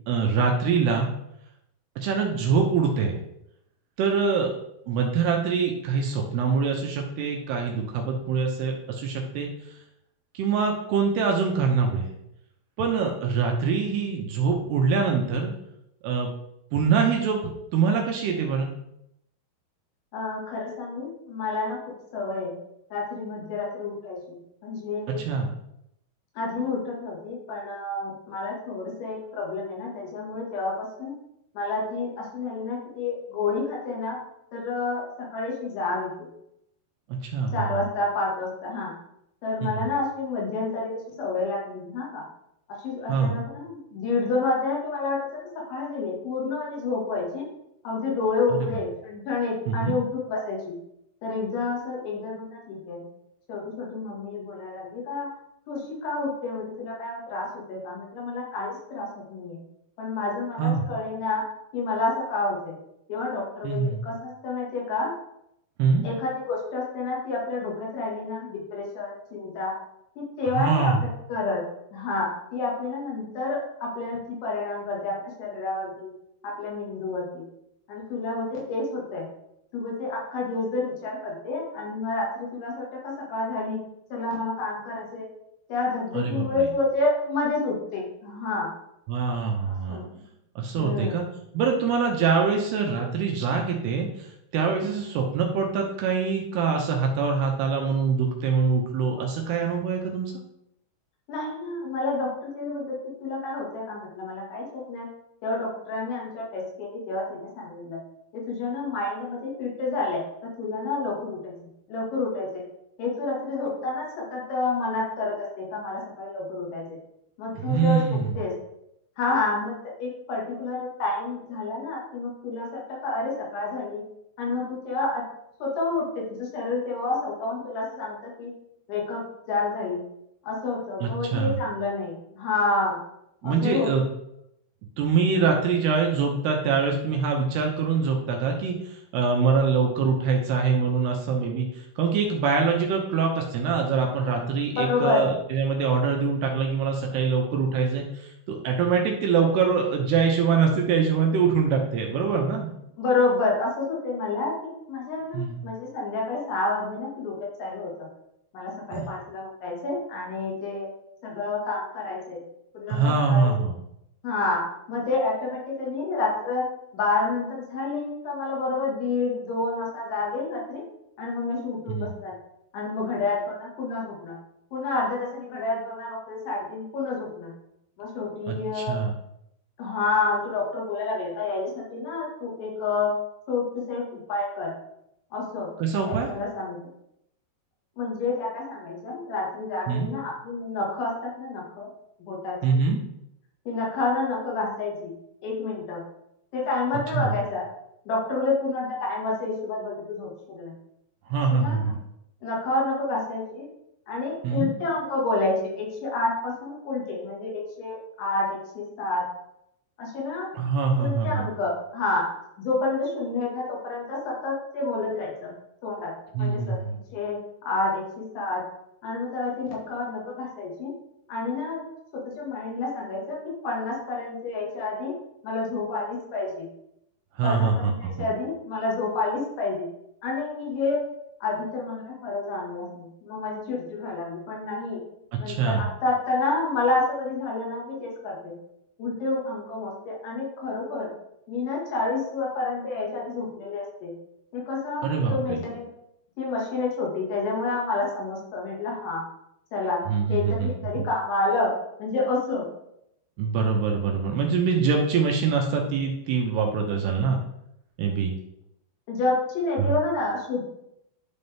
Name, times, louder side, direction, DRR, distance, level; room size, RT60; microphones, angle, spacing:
voice 1, 0.1-1.1 2.0-3.2 4.0-4.5 4.9-9.5 10.3-12.1 12.8-15.5 16.0-16.3 16.7-18.7 25.2-25.5 37.1-37.8 39.6-39.9 43.1-43.4 48.7-48.8 49.7-49.9 60.6-60.8 63.6-64.0 65.8-66.1 70.5-71.0 86.1-86.7 89.1-90.0 90.6-91.2 91.5-100.3 117.7-118.4 131.0-131.6 133.4-134.0 135.0-152.7 155.3-155.6 158.9-159.1 162.9-163.8 171.9-172.1 178.5-179.1 185.8-186.3 189.9-190.1 192.6-193.0 197.1-197.3 201.3-201.9 204.4-204.7 210.6-211.5 216.3-217.0 227.4-228.1 235.5-235.8 245.0-245.6 250.1-250.7 251.0-251.1 253.4-257.4 258.0-258.3 259.8-259.9, right 5 dB, 75° right, 1 dB, 2.6 m, -24 dB
voice 2, 20.1-21.8 22.1-22.5 22.9-24.4 24.6-25.2 26.4-31.1 31.6-34.2 34.5-35.0 35.3-36.1 37.5-38.9 39.4-40.9 41.2-42.3 42.7-45.2 45.7-47.5 47.8-50.8 51.2-53.0 53.5-55.3 55.7-59.6 60.0-61.4 61.7-62.7 63.1-65.1 66.0-69.7 70.2-71.6 71.9-76.1 76.4-77.4 77.9-79.3 79.7-83.8 84.1-85.3 85.7-88.7 89.7-90.1 90.8-91.2 94.8-94.9 101.3-103.0 103.2-105.1 105.4-108.0 108.3-110.2 110.6-111.6 111.9-112.6 113.0-116.8 117.4-118.5 119.2-124.0 124.4-125.2 125.6-128.5 128.9-129.2 129.5-130.0 130.4-133.0 133.4-133.9 144.7-145.3 153.0-157.3 157.6-158.1 158.5-160.9 161.2-162.4 162.7-163.5 164.2-166.6 166.9-170.8 171.2-172.3 172.7-174.4 174.7-177.5 178.0-179.1 179.8-183.1 183.5-184.7 185.3-185.7 186.1-186.8 188.0-191.9 192.2-192.8 193.7-195.1 195.4-196.0 196.5-197.7 198.1-200.7 201.5-201.9 202.4-203.7 204.1-209.2 210.0-210.5 211.0-212.2 212.6-215.5 215.8-216.1 216.4-216.8 217.1-217.4 217.7-218.6 219.0-220.9 221.3-221.8 222.1-223.4 223.6-225.1 225.4-226.7 227.4-229.8 230.2-231.0 231.4-235.0 235.4-238.5 239.0-241.1 241.5-244.1 244.5-245.9 246.4-249.2 249.7-250.0 250.3-251.7 252.0-252.7 259.1-260.6, left 3 dB, 75° left, -3 dB, 4.1 m, -29 dB
11.5 x 4.1 x 3.5 m, 0.78 s
omnidirectional pair, 5.4 m